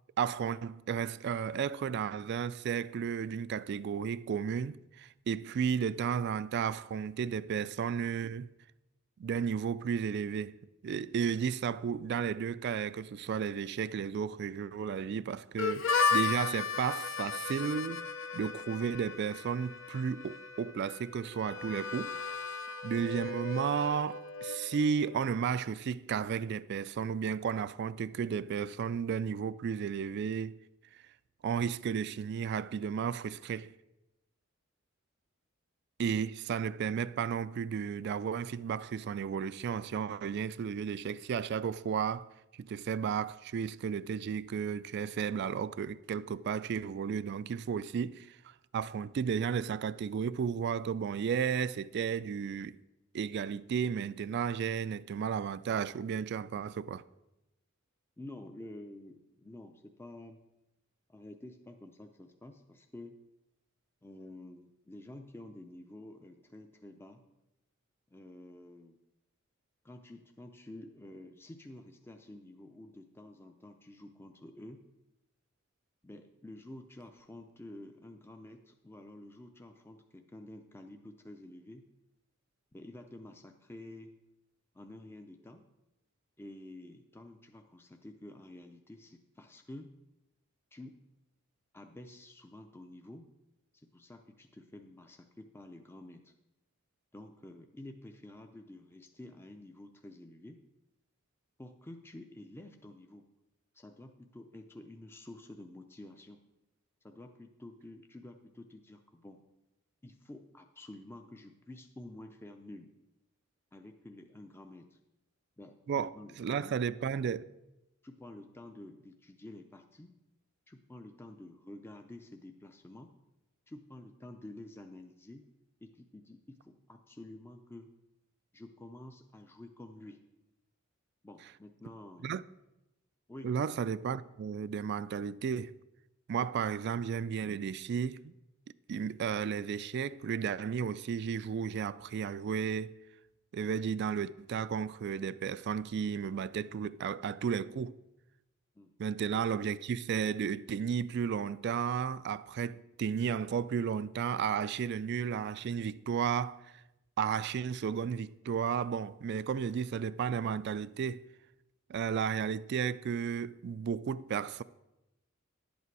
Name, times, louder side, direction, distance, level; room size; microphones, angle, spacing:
voice 1, 0.2-8.5 9.2-18.0 18.3-22.1 22.8-30.6 31.4-33.7 36.0-42.3 42.5-52.8 53.1-57.0 115.9-116.1 116.4-117.4 132.2-132.4 133.4-135.8 136.3-138.3 138.9-142.9 143.5-147.9 149.0-156.6 157.2-161.2 161.9-164.6, right 7 dB, 55° right, 0.3 m, -33 dB
Harmonica, 15.6-25.2, left 5 dB, 65° left, 0.6 m, -35 dB
voice 2, 58.2-60.4 61.1-63.2 64.0-67.2 68.1-69.0 69.8-74.8 76.0-81.9 82.7-84.2 84.7-85.7 86.4-89.9 90.7-91.0 91.7-93.3 93.8-96.3 97.1-100.6 101.6-103.3 103.7-106.4 107.0-109.4 110.0-112.9 113.7-115.0 115.6-115.8 116.1-116.7 118.0-120.1 120.7-123.1 123.7-125.5 125.8-127.9 128.5-130.2 131.2-132.3 133.3-133.5 148.8-148.9, left 1 dB, 10° left, 0.5 m, -50 dB
11.0 x 8.3 x 4.7 m
head